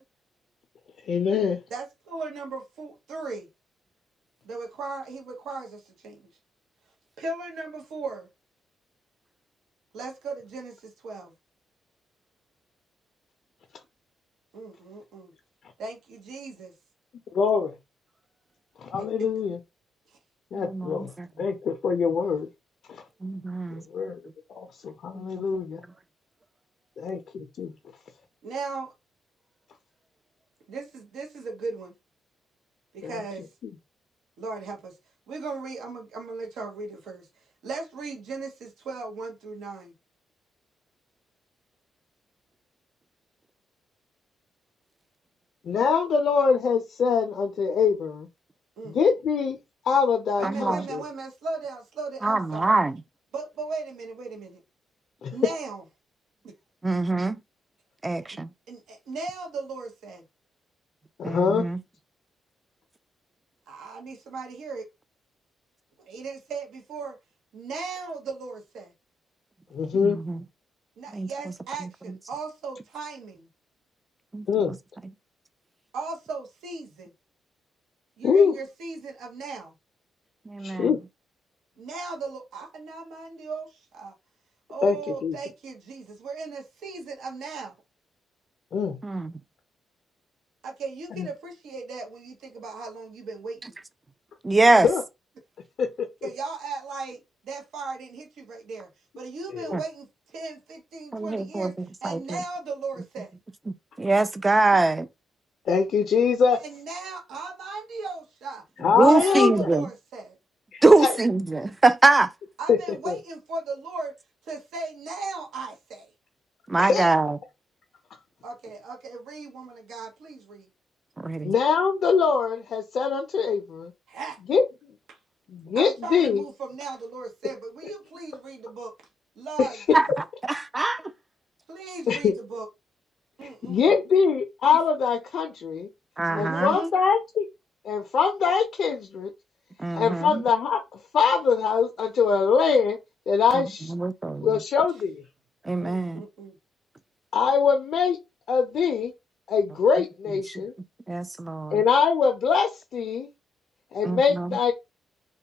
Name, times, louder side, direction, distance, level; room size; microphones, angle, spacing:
voice 1, 1.1-1.6 17.3-17.7 18.8-19.6 20.5-21.1 21.4-22.5 22.9-23.0 23.9-24.2 24.5-25.8 27.0-27.7 33.0-33.2 45.7-48.3 48.8-49.6 49.9-51.0 55.2-55.4 61.2-61.7 69.7-70.2 74.5-74.7 78.2-78.5 80.6-81.0 84.8-85.3 88.7-89.0 91.2-91.3 94.8-95.0 95.8-96.3 99.5-99.8 105.7-106.6 108.8-109.7 110.7-111.1 112.7-112.8 113.1-113.2 116.8-117.1 121.4-123.9 124.5-124.6 125.5-126.4 129.6-129.7 132.1-132.3 133.6-135.9 136.4-137.5 137.8-139.3 139.9-140.8 141.1-143.0 143.3-143.9 144.4-145.2 147.3-148.2 148.5-149.1 149.5-150.7 151.7-153.3 153.9-154.7, left 6 dB, 65° left, 0.4 m, -23 dB
voice 2, 1.7-3.5 4.4-6.2 7.2-8.3 9.9-11.3 14.5-15.3 15.8-16.7 19.0-19.3 28.4-28.9 30.7-31.9 32.9-33.5 34.4-34.9 35.3-37.3 37.6-39.9 48.8-49.0 50.4-52.7 53.3-54.6 55.3-55.8 58.7-60.2 63.7-64.9 66.0-67.2 67.5-68.9 71.0-73.5 75.9-77.1 78.2-79.7 81.8-84.1 84.7-87.7 90.6-93.6 96.2-98.9 99.2-101.7 102.0-103.3 106.5-108.6 108.9-110.4 112.6-114.1 114.4-116.1 118.4-120.7 124.1-124.4 125.1-125.2 125.7-128.9 129.4-130.0 131.7-132.7 133.4-134.0 136.3-136.9 145.8-146.6, right 4 dB, 80° right, 0.7 m, -37 dB
voice 3, 20.5-21.5 23.2-23.8 25.1-25.4 50.4-50.9 52.2-53.0 56.8-57.4 58.0-58.5 61.2-61.8 70.0-70.4 71.1-71.5 71.8-71.9 74.3-74.8 80.5-81.0 89.0-89.4 93.6-93.7 94.4-94.9 99.7-99.8 101.1-102.4 103.7-105.1 108.8-109.9 110.8-112.3 116.7-117.4 121.2-121.5 129.9-131.1 136.2-136.8 139.8-140.4 143.5-144.6 145.6-146.2 150.5-150.6 151.1-151.8 154.0-154.6, right 2 dB, 25° right, 0.4 m, -24 dB
2.5 x 2.2 x 2.8 m
cardioid pair, 70°, 0 cm